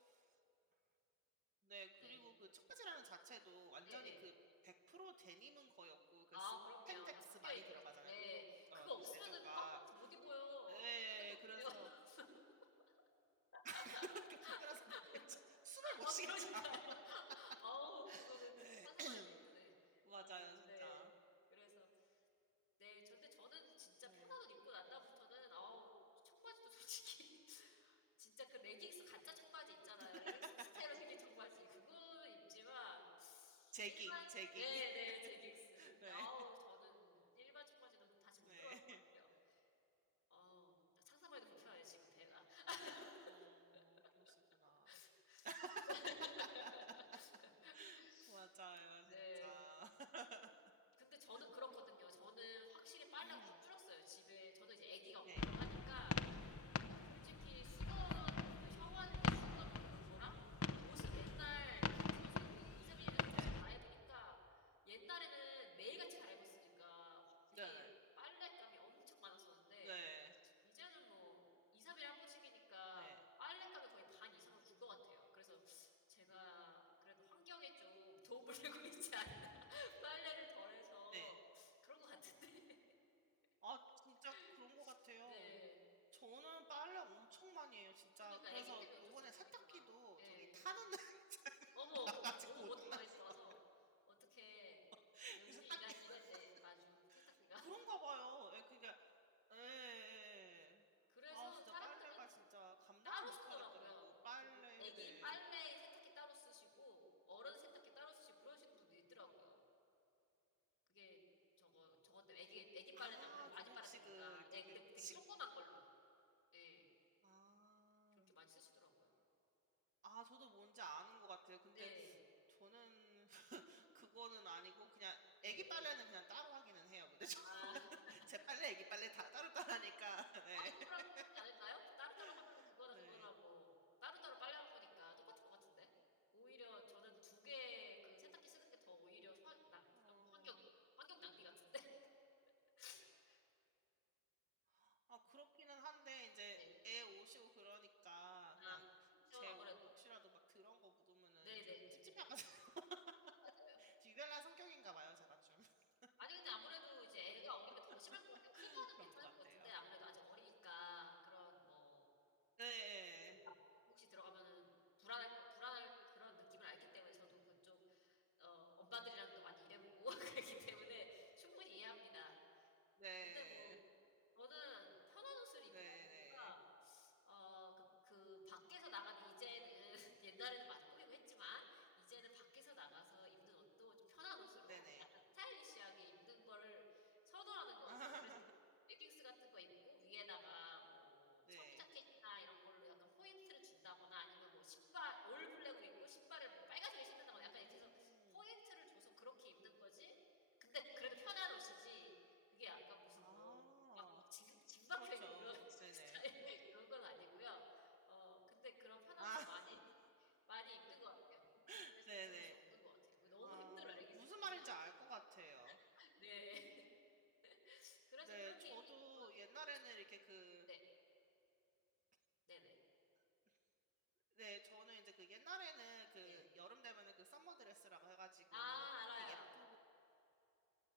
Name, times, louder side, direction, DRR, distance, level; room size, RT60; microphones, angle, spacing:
voice 1, 1.6-4.3 4.6-6.2 6.9-7.6 8.0-8.1 8.7-8.9 9.2-9.8 10.7-11.9 13.6-14.2 14.6-14.8 15.6-16.3 16.5-16.6 18.1-19.3 20.0-21.1 24.0-24.3 30.3-30.7 33.7-34.8 35.8-36.3 38.4-39.0 43.3-44.0 44.3-45.0 45.4-46.0 46.4-46.7 47.7-49.1 49.4-50.5 53.2-53.5 55.2-55.4 58.6-59.4 63.3-63.5 67.5-67.9 69.8-70.4 72.9-73.2 81.1-81.4 83.6-83.8 84.0-85.7 86.1-91.8 92.2-93.0 95.1-96.2 97.1-99.0 99.5-100.8 101.3-101.5 101.8-103.5 103.8-105.3 113.0-114.6 115.0-115.1 117.2-118.3 120.0-122.1 122.5-127.7 128.1-130.7 132.2-133.3 139.9-140.6 144.7-148.8 149.3-149.7 150.0-151.6 152.2-153.0 153.8-155.7 158.5-159.7 162.6-163.4 173.0-173.8 175.7-176.5 184.7-185.0 187.9-188.5 191.5-191.8 197.4-198.4 203.2-204.2 205.2-206.2 209.2-209.6 211.7-212.6 213.4-215.8 218.3-220.7 224.4-228.9 229.2-229.8, right 4 dB, 35° right, 6 dB, 1.3 m, -55 dB
voice 2, 3.9-4.2 6.3-7.1 7.4-9.4 9.9-10.8 11.3-12.3 13.5-14.1 14.4-14.6 14.9-15.2 15.8-18.5 18.8-19.7 20.2-21.0 21.5-21.9 22.8-25.9 26.2-30.4 30.7-34.3 34.5-38.8 39.1-39.6 40.3-40.8 41.1-43.5 43.7-43.8 44.9-45.5 45.9-46.8 47.1-47.3 47.6-48.5 49.1-49.5 51.0-56.2 57.1-60.4 60.8-64.4 64.8-67.2 67.6-67.8 68.2-70.0 70.6-71.5 71.7-73.1 73.4-82.6 84.3-84.5 84.8-84.9 85.3-85.8 88.2-89.0 89.4-89.9 90.2-90.7 91.8-92.1 92.5-93.5 94.1-94.8 95.4-97.7 101.1-102.3 103.0-104.1 104.4-104.5 104.8-105.9 106.2-107.7 108.0-109.6 110.9-111.2 111.6-115.8 116.5-116.8 118.3-119.1 121.7-122.1 125.4-125.8 127.4-127.8 130.5-131.0 131.3-133.7 134.0-135.1 135.4-135.9 136.3-140.6 141.0-141.9 142.8-143.4 146.5-146.8 148.6-148.8 149.3-149.7 151.4-152.1 153.6-153.8 156.2-162.1 163.2-163.4 163.9-164.7 165.0-165.9 166.1-172.4 173.2-173.7 174.4-175.7 176.3-177.7 178.0-184.8 185.3-188.3 188.9-200.1 200.6-202.1 202.5-203.6 204.0-204.1 204.3-209.8 210.2-211.4 211.9-214.2 214.5-214.7 215.7-216.7 217.4-218.8 219.2-219.3 220.7-220.8 222.5-222.7 226.2-226.4 228.5-229.5, left 4 dB, 60° left, 0 dB, 4.4 m, -55 dB
sound 1, 55.3-63.6, left 4 dB, 80° left, 1.0 m, -45 dB
27.0 x 24.0 x 8.8 m, 2.7 s
head